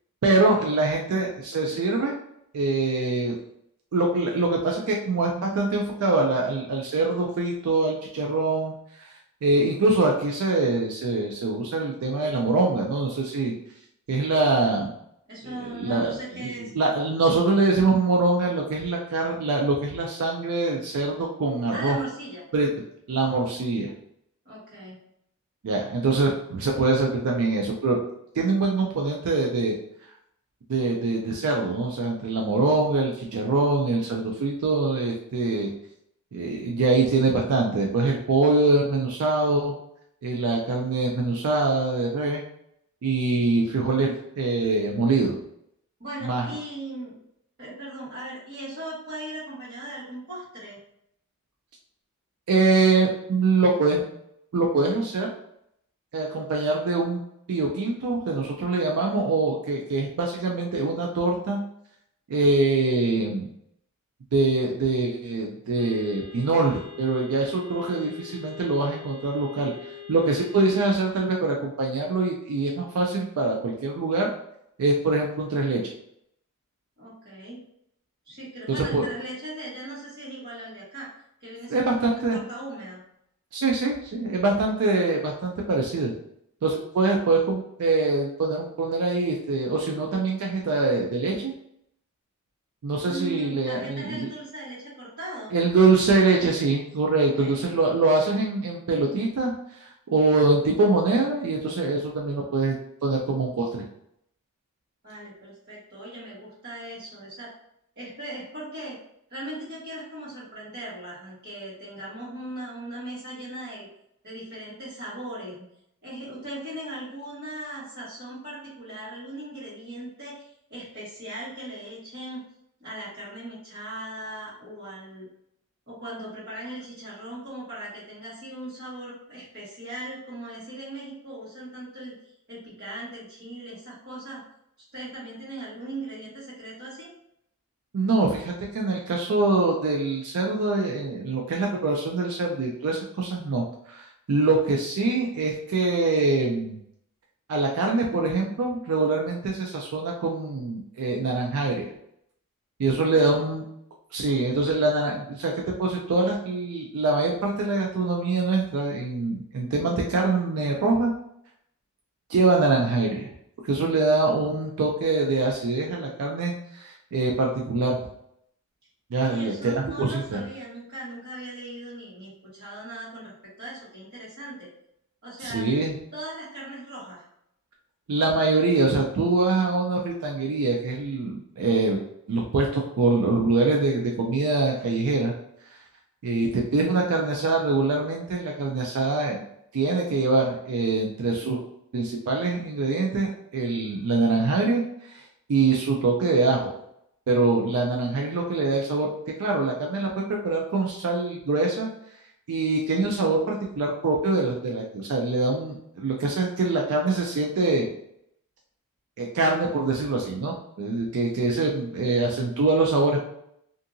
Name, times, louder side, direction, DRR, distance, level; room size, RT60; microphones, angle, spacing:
voice 1, 0.2-2.2 2.5-3.4 3.9-8.7 9.0-13.5 14.1-14.9 15.4-22.0 22.5-22.7 23.1-23.9 25.6-28.0 28.4-29.8 30.7-35.7 36.3-39.7 40.2-42.4 43.0-45.4 46.2-46.4 52.5-54.0 54.5-55.3 56.1-57.2 57.5-61.6 62.3-63.5 64.3-69.7 70.1-74.3 74.8-75.8 78.8-79.1 81.7-82.4 83.5-86.1 86.6-91.5 92.8-94.3 95.5-102.8 103.0-103.8 137.9-146.8 147.5-151.9 152.8-153.6 154.1-161.1 162.3-163.3 163.6-168.0 169.1-170.4 175.4-175.9 178.1-182.0 182.3-185.3 186.2-189.4 189.7-191.6 191.9-194.8 195.1-195.2 195.5-196.7 197.3-201.9 202.5-207.9 209.2-213.3, right 3 dB, 85° right, 0 dB, 0.4 m, -24 dB
voice 2, 15.3-16.7 21.7-22.4 24.4-25.0 46.0-47.2 47.6-50.8 77.0-77.6 78.3-81.1 81.4-83.0 93.0-95.6 97.2-97.7 105.0-107.5 108.0-109.0 109.3-113.9 114.2-115.6 116.0-122.4 122.8-125.3 125.9-132.1 132.5-134.4 134.9-137.1 153.1-153.4 169.2-173.3 173.6-174.7 175.2-175.7 176.1-177.2, right 1 dB, 45° right, -7 dB, 1.4 m, -38 dB
sound 1, 65.8-70.9, left 9 dB, 60° left, 0.6 m, -42 dB
2.7 x 2.5 x 2.5 m, 0.74 s
head